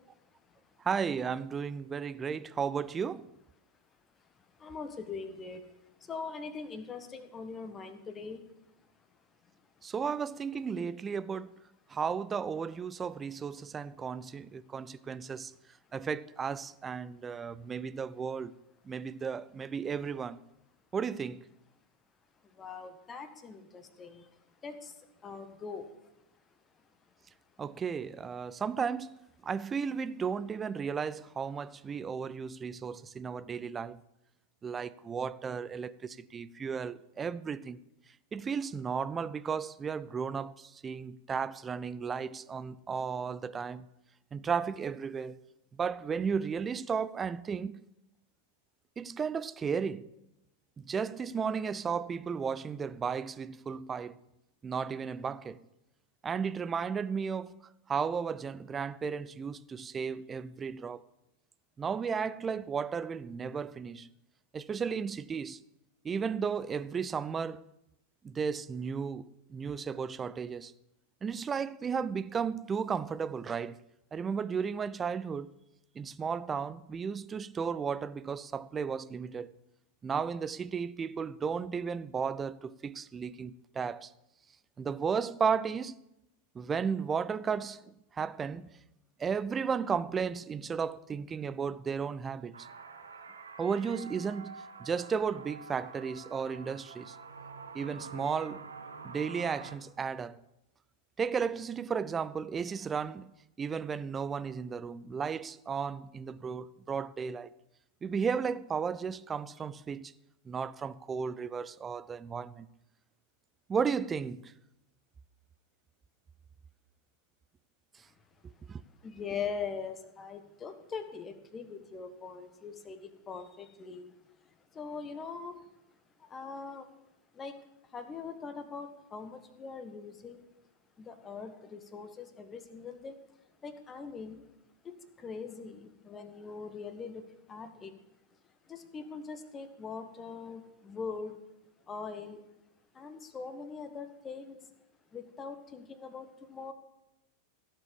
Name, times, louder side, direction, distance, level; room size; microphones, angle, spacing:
voice 1, 0.8-3.3 9.8-11.5 11.9-15.5 15.9-18.5 18.8-20.4 20.9-21.4 27.6-29.2 29.4-34.0 34.6-37.8 38.3-43.9 44.3-45.4 45.7-47.8 49.0-50.1 50.8-54.2 54.6-55.6 56.2-57.5 57.9-61.0 61.8-64.1 64.5-65.6 66.0-67.6 68.2-70.7 71.2-73.8 74.1-75.5 76.0-79.5 80.0-84.1 84.8-85.9 86.5-88.7 89.2-92.7 93.6-97.2 97.7-98.6 99.0-100.4 101.2-103.3 103.6-107.5 108.0-110.1 110.5-112.7 113.7-114.5 118.7-118.8, right 6 dB, 20° right, 0.4 m, -34 dB
voice 2, 4.4-8.4 22.4-24.3 24.6-26.1 119.0-124.1 124.7-125.7 126.2-126.9 127.3-127.6 127.8-130.5 131.0-133.2 133.6-134.4 134.8-137.9 138.7-141.4 141.9-142.4 142.9-144.6 145.1-146.7, left 5 dB, 20° left, 1.5 m, -42 dB
sound 1, 92.5-99.8, right 5 dB, 70° right, 1.3 m, -47 dB
16.0 x 7.5 x 6.9 m
figure-of-eight pair, 90°, 0 cm